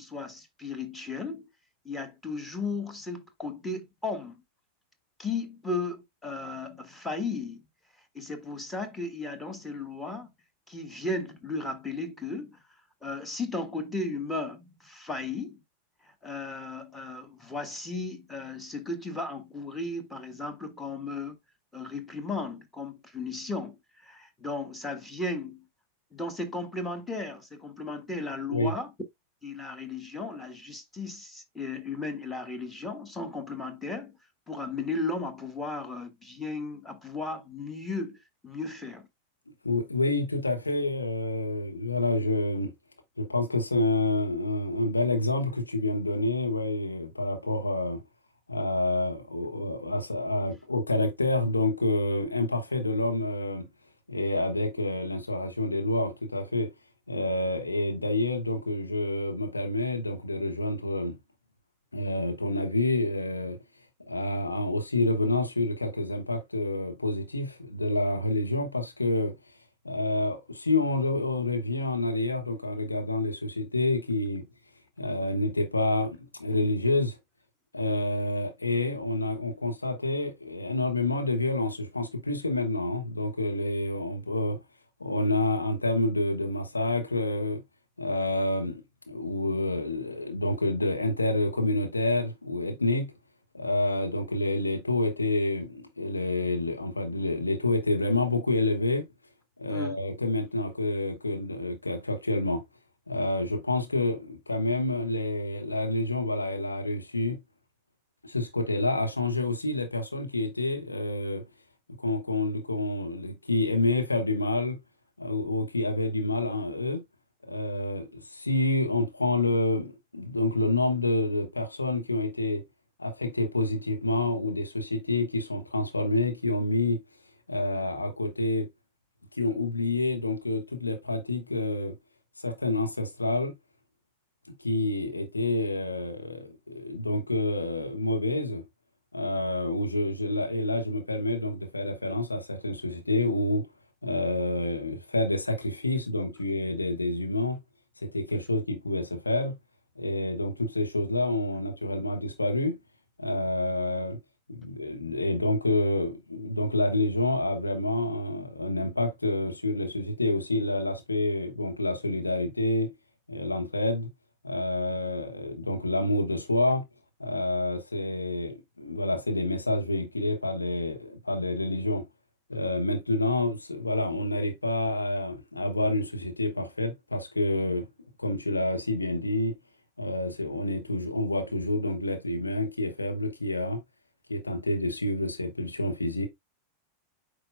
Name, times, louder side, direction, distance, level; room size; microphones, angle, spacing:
voice 1, 0.0-1.5 1.8-4.4 5.2-7.6 8.1-10.3 10.7-12.6 13.0-15.6 16.2-21.4 21.7-25.7 26.1-28.9 29.4-34.2 34.5-38.2 38.4-39.0 99.7-100.0, left 3 dB, 10° left, 1.5 m, -35 dB
voice 2, 39.6-42.7 43.2-48.0 48.5-53.7 54.1-56.7 57.1-61.2 61.9-63.6 64.1-69.3 69.8-74.4 75.0-77.2 77.7-84.6 85.0-87.6 88.0-93.1 93.5-99.0 99.6-102.6 103.1-107.4 108.2-111.4 112.0-114.8 115.2-117.0 117.4-122.6 123.0-127.0 127.5-128.7 129.3-131.9 132.4-133.5 134.6-138.6 139.1-143.6 144.0-147.6 148.0-149.5 150.0-152.8 153.2-154.2 154.5-162.9 163.3-164.1 164.4-166.8 167.2-172.0 172.5-177.9 178.2-179.5 180.0-183.8 184.3-186.3, left 2 dB, 80° left, 1.3 m, -28 dB
8.6 x 4.9 x 2.2 m
figure-of-eight pair, 90°, 0 cm